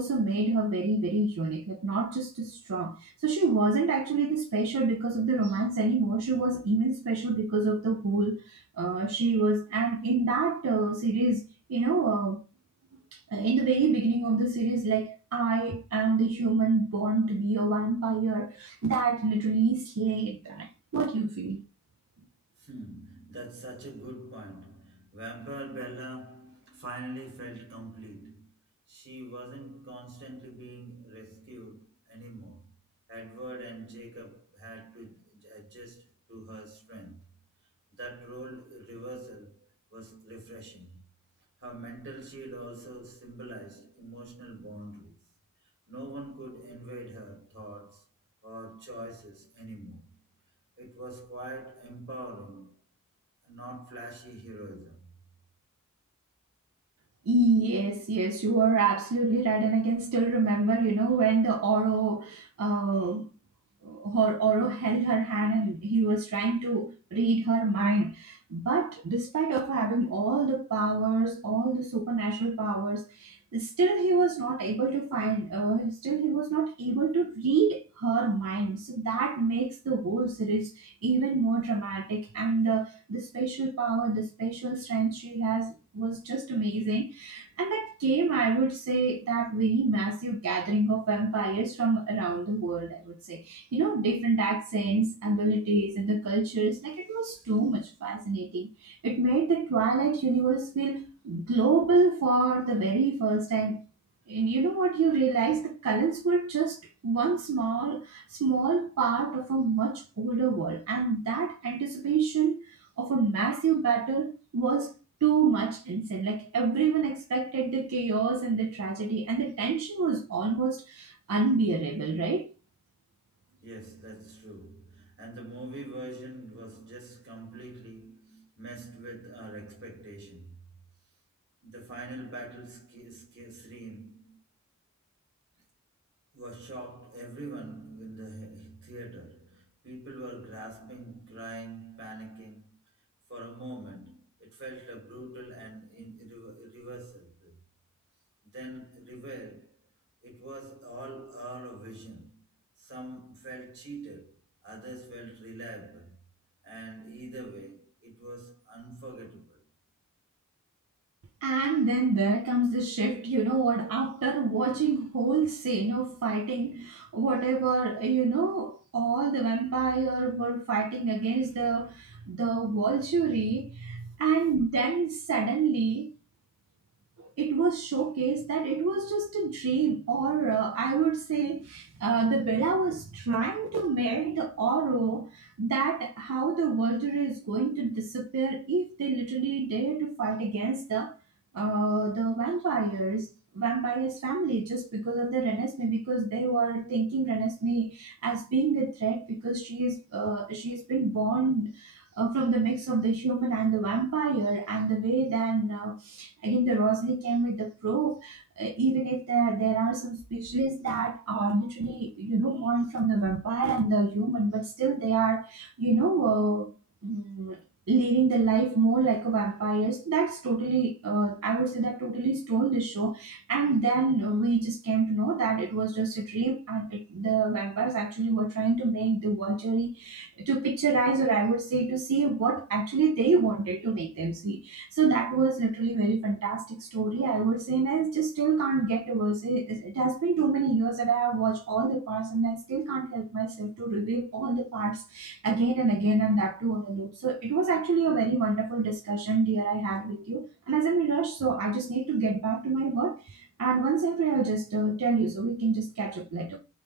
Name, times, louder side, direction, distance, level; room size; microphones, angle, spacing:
voice 1, 0.0-11.4 11.7-12.4 13.1-21.6 57.3-63.3 63.8-103.8 104.3-122.5 161.4-176.1 177.2-191.2 191.5-193.3 193.5-216.7 217.0-217.6 217.9-256.6, right 4 dB, 80° right, 0.5 m, -27 dB
voice 2, 22.6-28.5 28.9-32.7 33.1-37.2 38.0-41.0 41.6-45.1 45.9-48.0 48.4-50.2 50.8-52.8 53.4-55.0 123.6-130.6 131.6-134.4 136.3-142.7 143.3-147.6 148.4-149.8 150.2-152.4 152.8-154.3 154.6-156.2 156.6-159.6, right 1 dB, 55° right, 1.7 m, -44 dB
3.5 x 2.9 x 3.1 m
head